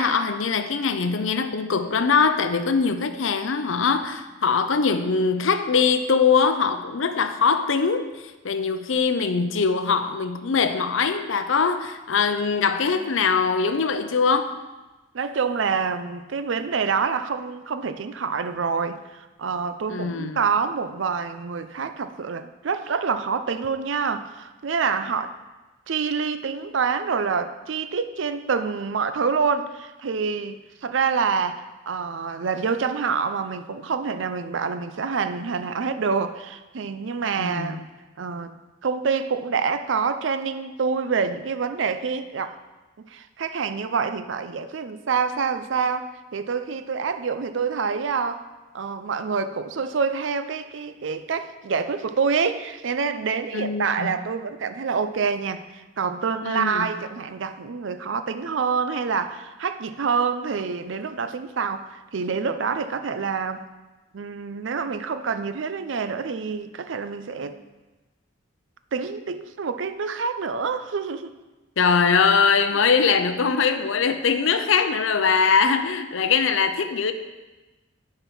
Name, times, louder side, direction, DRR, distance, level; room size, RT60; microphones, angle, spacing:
voice 1, 0.0-8.1 8.4-14.5 19.9-20.4 37.4-37.8 53.5-54.1 56.4-56.9 71.8-77.1, left 5 dB, 75° left, 9 dB, 0.6 m, -22 dB
voice 2, 15.1-25.3 25.9-37.9 38.2-38.5 38.8-42.6 43.1-48.4 48.7-63.7 64.1-67.6 68.9-71.3, right 5 dB, 70° right, 11 dB, 0.5 m, -27 dB
8.9 x 4.6 x 5.4 m, 1.1 s
head